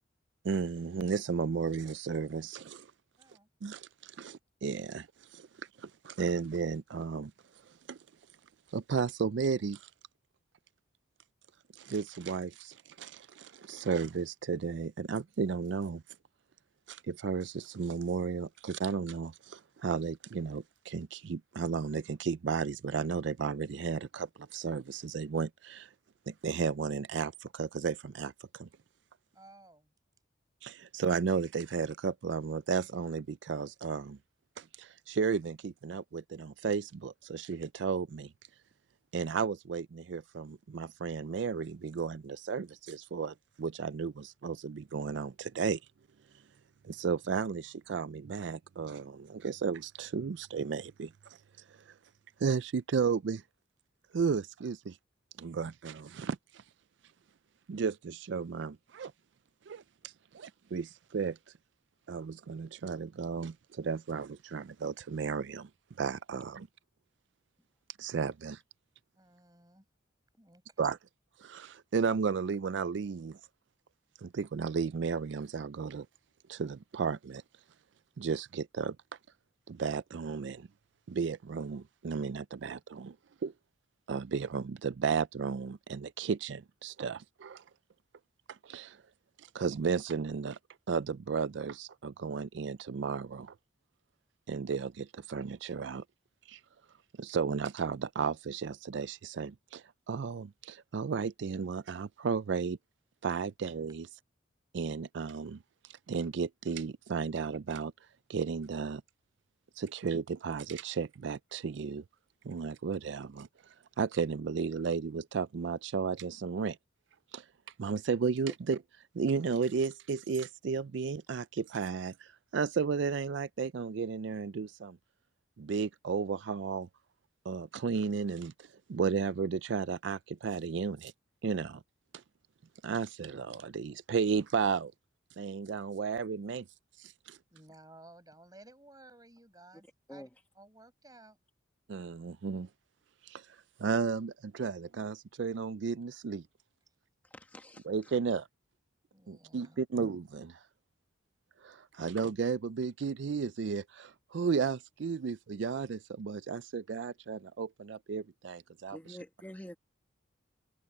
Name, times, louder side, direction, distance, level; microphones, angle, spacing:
voice 1, 0.4-2.9 3.6-5.1 5.3-5.5 5.8-7.3 7.7-8.0 8.7-9.9 11.7-16.0 16.9-25.9 26.3-28.7 30.6-34.2 34.6-38.3 39.1-45.8 46.8-51.4 52.4-53.4 54.1-55.0 55.4-56.6 57.7-59.1 59.7-61.4 62.1-65.7 66.0-66.7 68.0-68.6 70.8-71.0 71.4-73.4 74.2-76.1 76.5-77.4 78.2-79.0 79.7-80.7 81.1-83.2 83.4-83.5 84.1-87.6 88.5-89.0 89.4-90.6 90.9-93.5 94.5-96.0 96.5-96.6 97.2-102.8 103.2-104.1 104.7-105.6 105.9-107.9 108.3-109.0 109.8-112.0 112.4-116.8 117.3-117.4 117.8-118.8 119.1-125.0 125.6-126.9 127.4-131.1 131.4-131.8 132.1-132.2 132.8-134.9 135.4-136.7 137.0-137.4 141.9-142.7 143.2-143.5 143.8-146.4 147.8-148.5 149.3-150.6 151.6-159.2, right 5 dB, 65° right, 0.4 m, -34 dB
voice 2, 3.2-3.5 29.3-29.9 69.2-69.9 70.4-71.0 137.5-140.3 140.5-141.4 149.1-149.8, right 2 dB, 20° right, 5.3 m, -56 dB
voice 3, 147.3-147.8 158.9-159.8, equal, 10° left, 1.2 m, -47 dB
head